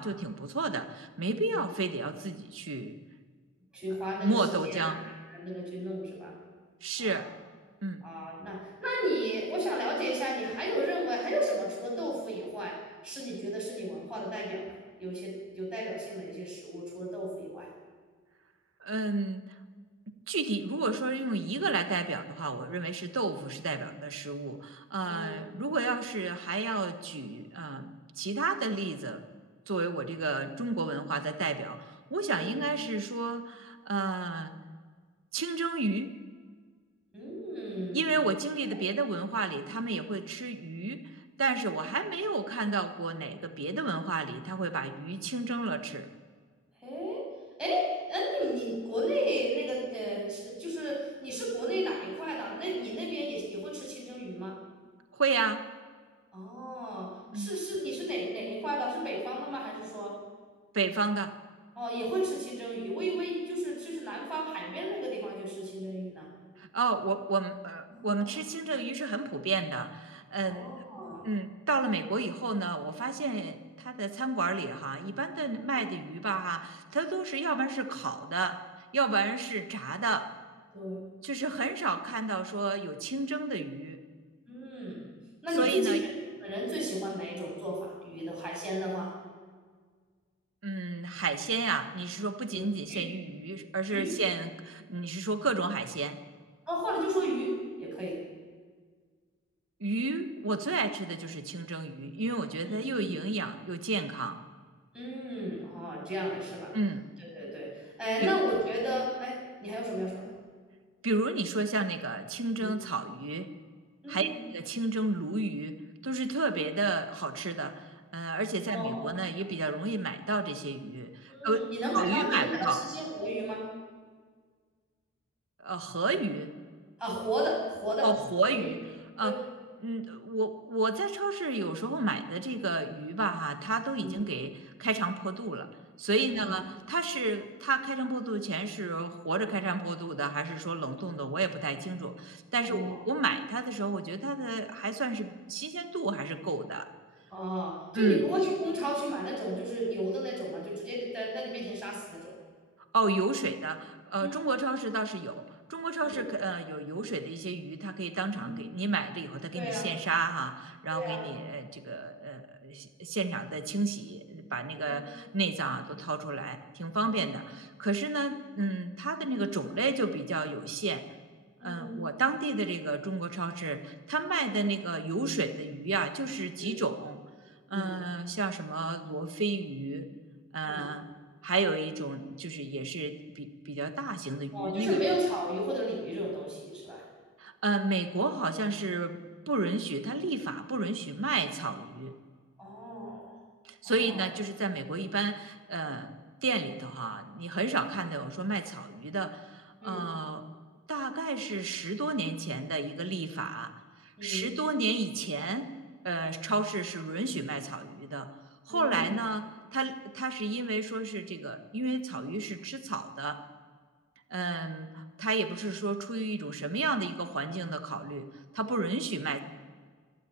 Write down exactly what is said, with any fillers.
就挺不错的，没必要非得要自己去磨去花那个时豆浆。间那个去弄是吧？是，啊，嗯。啊，那那你我想了解一下，你还有认为还有什么除了豆腐以外，是你觉得是你文化的代表的，有些有代表性的一些食物，除了豆腐以外？嗯，具体如果说是用一个来代表的话，我认为是豆腐是代表的食物。呃，嗯。如果要是还要举，呃，其他的例子，作为我这个中国文化的代表，我想应该是说，呃，清蒸鱼。因为嗯。我经历的别的文化里，他们也会吃鱼，但是我还没有看到过哪个别的文化里，他会把鱼清蒸了吃。诶，诶，呃，你你国内那个呃，是就是你是国内哪一块的？那你那边也也会吃清蒸鱼吗？会呀。哦，是嗯。是你是哪哪一块的？是北方的吗？还是说北方的。哦，也会吃清蒸鱼，我以为就是就是南方海边那个地方就吃清蒸鱼呢。哦，我我们呃，我们吃清蒸鱼是很普遍的。嗯哦。嗯，到了美国以后呢，我发现它的餐馆儿里哈，一般的卖的鱼吧哈，它都是要不然是烤的，要不然是炸的。对。就是很少看到说有清蒸的鱼。嗯，那你自己所以呢本人最喜欢哪一种做法？鱼的海鲜的话。嗯，海鲜呀，你是说不仅仅限于鱼，而是鱼。限你是说各种海鲜？哦，或者就说鱼，也可以。鱼，我最爱吃的就是清蒸鱼，因为我觉得它又营养又健康。嗯，哦，这样的是吧？嗯。对对对。哎，那我觉得哎，你还有什么要说的？比如你说像那个清蒸嗯。草鱼，还有那个嗯。清蒸鲈鱼，都是特别的好吃的。呃，而且在美国哦。呢，也比较容易买到这些鱼，呃，嗯，你能买到草鱼你能买到新买不到。鲜活鱼吗？呃，河鱼。啊，活的活哦，的，活鱼。呃，对。嗯，我我在超市有时候买的这个鱼吧哈，它都已经嗯。给开肠破肚了。所以嗯。呢，它是它开肠破肚前是活着开肠破肚的，还是说冷冻的，我也不太清楚。但是我哦。我买它的时候，我觉得它的还算是新鲜度还是够的。哦，就你不会去嗯。空超去买那种就是油的那种吗？就直接在在你面前杀死那种？哦，有水的。呃，中国嗯。超市倒是有，中国超市可呃，有有水的一些鱼，它可以当场给你买了以后，它给对呀。你现杀哈，然后给你，对呀。呃，这个，呃，现现场的清洗，把那个嗯。内脏啊都掏出来，挺方便的。可是呢，嗯，它的那个种类就比较有限。嗯，我嗯。当地的这个中国超市，它卖的那个有水的鱼呀，就是几种。嗯。嗯，像什么罗非鱼，呃，嗯。还有一种就是也是比比较大型的哦，鱼，那个就是没有草鱼或者鲤鱼这种东西，是吧？呃，美国好像是不允许它立法不允许卖草鱼。哦，所以呢，哦。就是在美国一般，呃，店里头哈，你很少看到有说卖草鱼的。嗯。呃，大概是十多年前的一个立法，十嗯。多年以前，呃，超市是允许卖草鱼的。后来嗯。呢，它它是因为说是这个因为草鱼是吃草的，嗯，它也不是说出于一种什么样的一个环境的考虑，它不允许卖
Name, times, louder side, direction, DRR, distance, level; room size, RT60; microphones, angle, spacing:
voice 1, 0.0-3.0 4.2-5.0 6.8-7.3 7.8-8.1 18.8-19.5 20.1-29.2 29.7-34.5 35.3-36.1 37.9-41.0 41.4-46.1 55.1-55.6 57.3-57.5 60.7-61.3 66.6-70.7 71.2-78.6 78.9-80.3 81.2-84.0 85.5-86.0 90.6-96.2 99.8-104.4 106.7-107.0 108.2-108.3 111.0-113.5 114.1-115.7 116.0-121.7 121.9-122.8 125.6-126.5 128.0-128.8 129.2-129.4 129.8-135.7 136.0-146.9 147.9-148.2 152.9-155.4 155.7-171.0 171.6-177.2 177.7-180.1 180.5-181.1 181.4-185.0 187.4-189.2 189.5-192.2 193.6-196.1 196.4-200.4 200.9-203.7 204.2-205.7 206.0-208.3 208.7-213.4 214.3-218.3 218.5-219.4, right 3 dB, 75° right, 8 dB, 1.5 m, -32 dB
voice 2, 3.7-6.3 7.0-7.3 8.0-17.7 25.0-25.4 32.3-32.6 37.1-38.0 38.7-38.9 46.8-47.3 47.6-54.6 56.3-60.2 61.8-66.3 67.9-68.4 70.5-71.3 75.7-75.8 80.7-81.1 84.5-85.1 85.4-86.1 86.4-89.1 92.5-93.0 93.9-94.1 96.7-98.2 102.8-103.1 104.9-106.7 107.2-110.3 112.6-112.8 114.0-114.4 118.7-119.0 121.3-123.7 127.0-128.1 128.5-128.7 129.2-129.4 134.0-134.2 136.2-136.5 142.6-143.0 147.3-152.3 154.2-154.5 156.0-156.2 158.3-158.5 159.5-159.9 160.9-161.3 164.9-165.1 167.1-167.2 171.6-172.0 174.4-174.6 176.6-176.8 177.7-178.0 180.6-180.8 184.5-187.0 192.6-193.3 193.8-194.3 199.8-200.0 204.2-204.5 208.7-209.1, right 1 dB, 5° right, -6 dB, 7.2 m, -34 dB
26.5 x 12.0 x 8.7 m, 1.6 s
head